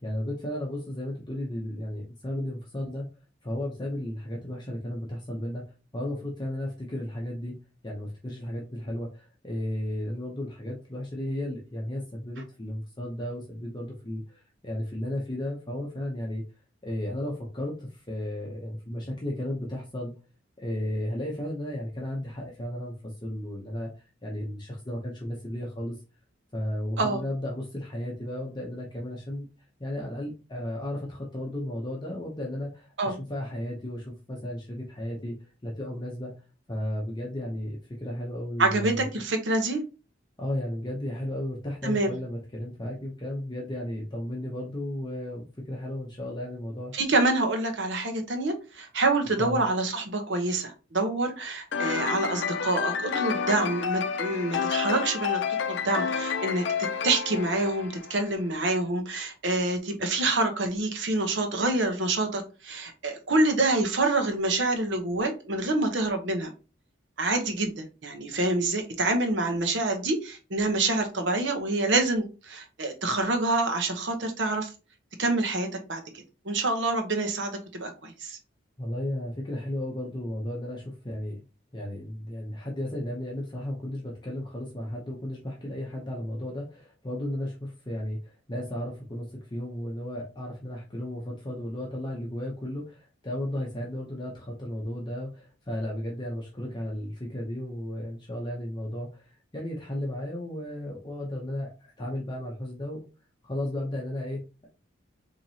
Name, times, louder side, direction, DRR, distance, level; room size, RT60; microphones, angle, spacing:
voice 1, 0.0-3.1 3.4-5.6 5.9-7.5 7.8-16.4 16.8-20.1 20.6-23.9 24.2-26.0 26.5-29.5 29.8-35.4 35.6-36.3 36.7-39.1 40.4-46.9 49.4-49.6 78.8-81.4 81.7-103.0 103.4-104.7, left 1 dB, 25° left, -2 dB, 0.7 m, -34 dB
voice 2, 38.6-39.8 41.8-42.1 46.9-55.4 55.7-56.6 57.0-66.5 67.2-74.7 75.2-76.0 76.4-78.4, right 2 dB, 70° right, 5 dB, 0.9 m, -27 dB
sound 1, 51.7-58.4, left 6 dB, 65° left, 0.5 m, -30 dB
4.5 x 2.8 x 2.8 m, 0.33 s
head